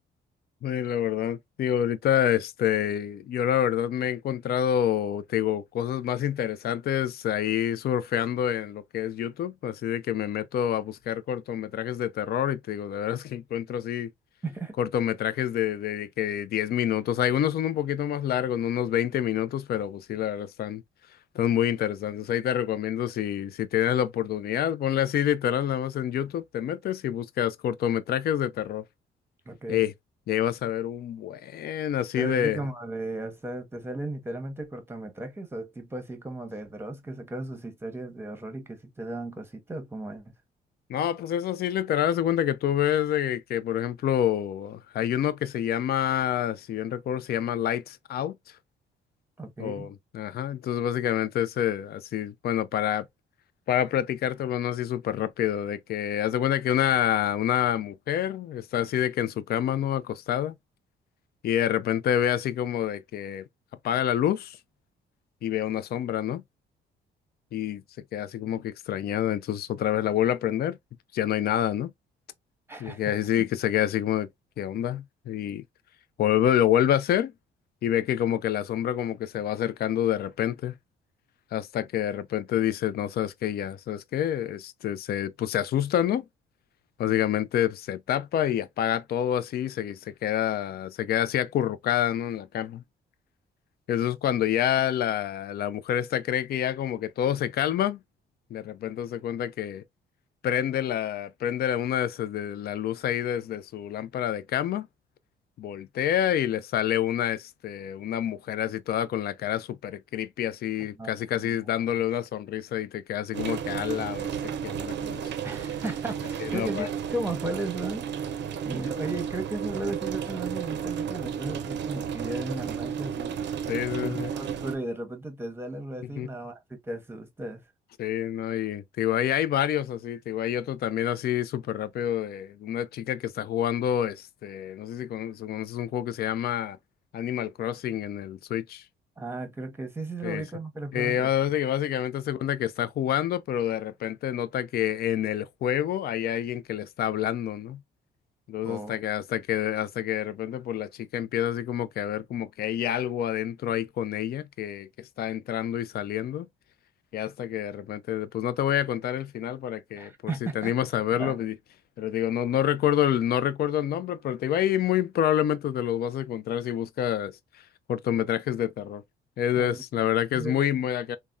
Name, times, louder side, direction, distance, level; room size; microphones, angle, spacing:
voice 1, 0.6-14.1 14.8-20.8 21.3-28.8 29.7-29.9 30.3-32.6 40.9-48.4 49.6-53.1 53.7-60.5 61.4-63.4 63.8-64.6 65.4-66.4 67.5-67.8 68.1-70.8 71.1-71.9 72.8-74.3 74.6-75.6 76.2-77.3 77.8-80.7 81.5-86.3 87.0-92.8 93.9-98.0 98.5-99.8 100.4-104.9 105.6-115.2 116.4-116.9 123.7-124.3 126.0-126.3 128.0-136.8 137.1-138.8 140.2-140.4 140.9-147.8 148.5-156.5 157.1-161.5 162.0-167.4 167.9-169.0 169.4-171.2, left 10 dB, 55° left, 0.4 m, -27 dB
voice 2, 14.4-14.8 29.5-29.8 32.2-40.3 49.4-49.9 72.7-73.5 110.9-111.6 115.4-118.1 118.6-123.4 124.0-127.6 139.2-141.3 148.6-148.9 159.9-160.7 161.1-161.4 169.6-169.8 170.1-170.6, right 2 dB, 10° right, 0.8 m, -35 dB
sound 1, 113.3-124.8, right 8 dB, 65° right, 0.5 m, -33 dB
3.4 x 2.1 x 2.4 m
cardioid pair, 90°, 20 cm